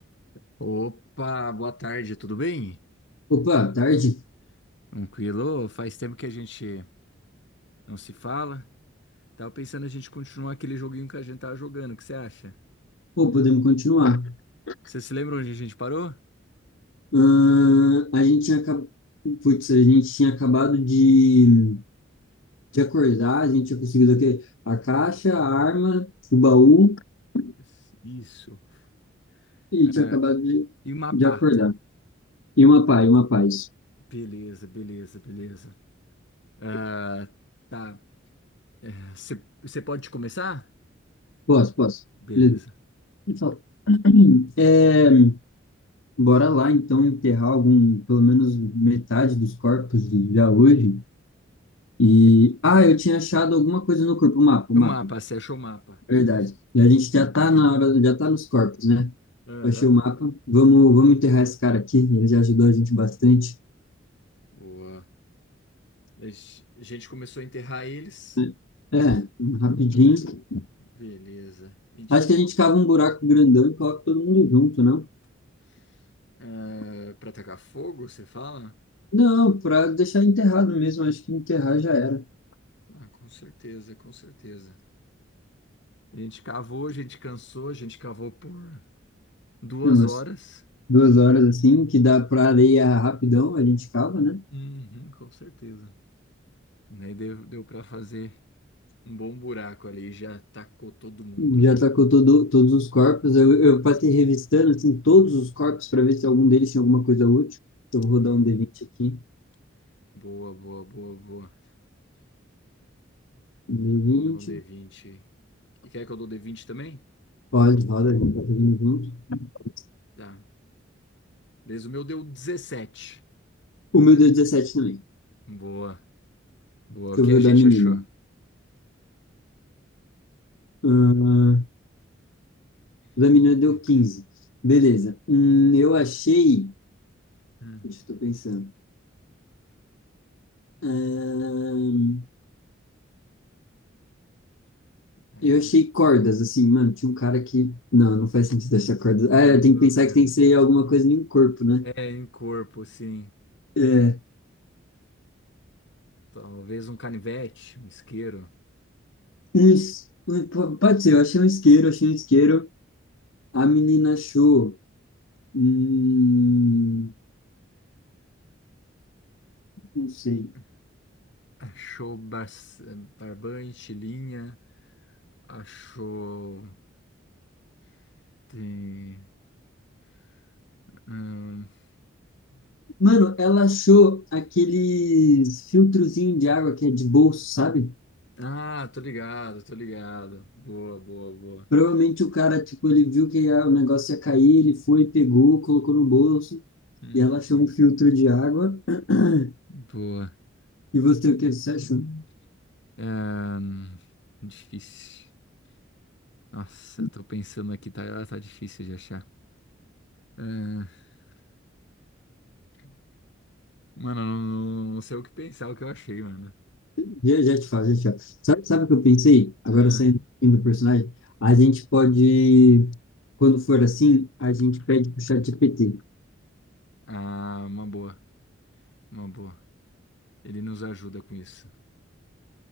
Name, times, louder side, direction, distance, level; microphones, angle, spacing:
voice 1, 0.6-2.8 4.9-6.9 7.9-8.7 9.4-12.5 14.9-16.2 28.0-28.6 29.8-30.2 30.8-31.4 34.1-35.7 36.6-37.3 37.7-38.0 38.8-40.7 42.2-42.6 54.8-56.4 59.5-60.0 64.5-65.0 66.2-68.4 70.8-72.5 76.4-78.8 82.9-84.8 86.1-88.8 89.6-90.6 94.5-95.9 96.9-98.4 99.1-101.8 108.2-108.4 110.1-111.5 114.1-115.2 115.8-117.0 120.2-120.4 121.7-123.2 125.5-126.0 126.9-128.0 133.7-133.8 137.6-137.9 145.3-145.7 149.3-150.2 151.8-153.3 156.3-158.5 170.5-170.6 171.6-174.6 175.5-176.7 178.5-179.3 181.1-181.7 182.5-182.6 188.4-191.7 197.0-197.7 199.7-200.4 203.0-204.0 204.4-205.3 206.5-209.2 210.4-211.0 212.8-213.0 214.0-216.5 219.7-220.0 227.1-228.2 229.1-229.6 230.4-231.6, left 1 dB, 65° left, 7.4 m, -35 dB
voice 2, 3.3-4.2 13.2-14.3 14.7-14.8 17.1-18.9 19.2-21.8 22.7-27.0 27.3-27.5 29.7-30.7 31.1-31.7 32.6-33.7 41.5-42.0 42.4-42.6 43.3-43.6 43.9-45.4 46.2-51.0 52.0-54.9 56.1-59.1 59.6-63.5 68.4-68.5 68.9-70.6 72.1-75.1 79.1-82.2 89.8-90.1 90.9-94.4 101.4-107.6 107.9-109.2 113.7-114.6 117.5-119.4 123.9-125.0 127.2-128.0 130.8-131.6 133.2-134.2 134.6-136.7 137.8-138.7 140.8-142.2 145.4-151.8 153.8-154.2 159.5-162.7 163.5-164.7 165.5-167.1 170.0-170.5 183.0-187.9 191.7-196.6 197.1-199.5 200.9-202.2 207.0-207.1 217.0-221.1 221.4-222.9 223.4-226.0, left 3 dB, 85° left, 1.0 m, -18 dB
head